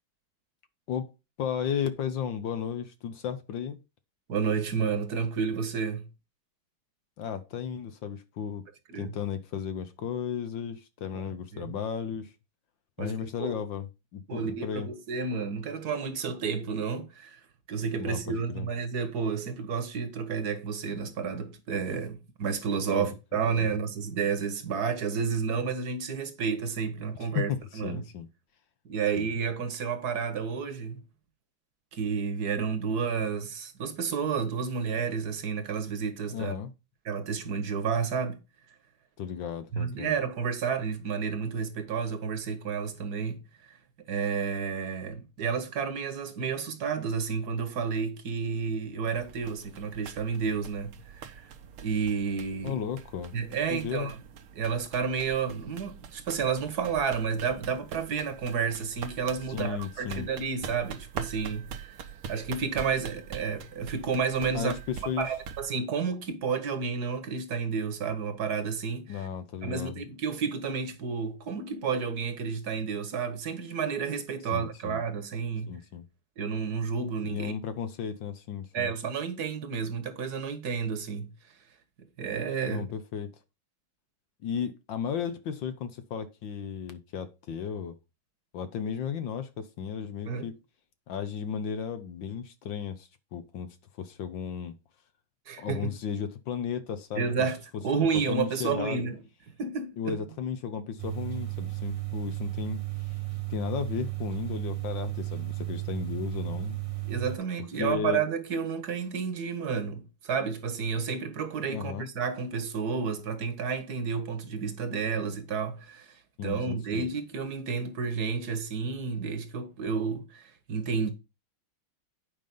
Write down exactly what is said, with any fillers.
Opa, e aí, paizão, boa noite, tudo certo por aí? Boa noite, mano. Tranquilo, e você? Ah, tá indo, sabe, tipo, Pode crer. tentando aí fazer algumas coisas, terminando Pode alguns crer. trabalhos, mas, Pode mas crer. tá legal, Pô, velho, e pô, por, e liguei por pra aí. você, mano. Não quero tomar muito seu tempo, não, que eu sei que é Não, pode precioso, crer. mas é, pô, eu sempre gosto de trocar ideia com você nas paradas é, mais filosóficas e tal, né? Nossas ideias às vezes batem, às vezes não, mas a gente se respeita sempre na conversa, né, Sim, mano? sim, E sim. aí aconteceu uma parada hoje que vieram duas, duas pessoas, duas mulheres, assim, naquelas visitas da, Aham, aquela testemunha de Jeová, sabe? tô ligado, como é Elas que é. vieram, conversaram de maneira muito respeitosa, eu conversei com elas também. É, E elas ficaram meio, as- meio assustadas, assim, quando eu falei que eu era ateu, assim, que eu não acreditava em Deus, né? Ô, E... louco, É, então, doideira. elas ficaram meio... Tipo assim, elas não falaram, mas dava, dava pra ver na conversa, assim, que elas mudaram a Sim, partir sim. dali, sabe? Tipo assim, acho que fica mais... é, é, ficou mais ou menos a- As uma pessoas... parada, tipo assim, como que pode alguém não acreditar em Deus, sabe? Uma parada assim... Não, tô Ao mesmo ligado. tempo que eu fico também, tipo, como que pode alguém acreditar em Deus, sabe? Sempre de maneira Sim, respeitosa, sim, claro, sem, sim, sim. eu não, não julgo Sem nenhum ninguém. preconceito, né? Sim, É, eu sim. só não entendo mesmo, muita coisa eu não entendo, assim. É, Não, perfeito. E a maioria das pessoas, quando você fala que, que é ateu, ou até mesmo agnóstico, assim, elas meio que agem de maneira bem estranha, assim, tipo, como se tu fosse algum, algum ser de outro planeta, sabe? Como se tu exato. Ou fosse ruim, é uma totalmente pessoa ruim, errado. né? Ou exatamente alguma pessoa ruim, sabe? Assim, tipo, isso não tem, tem nada a ver com índole ou caráter, sabe? Você acreditar em Deus ou não. Exatamente. E é uma Porque, parada que eu nunca entendi, mano. Sabe? Tipo assim, eu sempre procurei aham, conversar com pessoas pra tentar entender o ponto de vista delas e tal. sim, sim, Então, sim. desde que eu me entendo por gente assim, desde que eu, eu entendi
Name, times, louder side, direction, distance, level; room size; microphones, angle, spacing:
voice 1, 1.4-3.8 7.2-8.7 8.9-12.3 13.0-14.9 18.0-18.7 22.9-23.1 23.5-23.8 27.3-28.3 29.2-29.3 36.3-36.7 39.2-40.1 52.6-53.3 53.7-54.1 59.5-60.3 64.5-65.3 69.1-70.0 74.5-75.0 75.7-76.0 77.2-78.9 82.7-83.3 84.4-88.0 88.5-90.6 91.1-94.7 95.6-97.5 98.3-99.1 100.0-102.8 103.5-106.8 107.8-108.2 111.7-112.1 116.4-117.1, left 7 dB, 65° left, 1.5 m, -34 dB
voice 2, 4.3-6.1 8.9-9.1 11.5-11.7 13.0-13.6 14.3-17.4 17.7-28.1 28.8-31.0 31.9-36.6 37.0-38.4 39.7-43.7 44.1-51.3 51.8-52.8 53.3-54.2 54.5-62.0 62.3-64.7 65.2-69.3 69.6-75.8 76.4-77.5 78.7-81.3 82.2-82.9 90.3-90.5 95.5-95.9 97.2-99.2 99.6-100.2 107.0-120.4 120.7-121.1, right 6 dB, 50° right, 1.6 m, -31 dB
sound 1, 49.0-65.7, right 7 dB, 80° right, 1.8 m, -44 dB
sound 2, 101.0-107.4, right 20 dB, 25° right, 0.8 m, -34 dB
9.1 x 5.3 x 5.4 m
omnidirectional pair, 2.3 m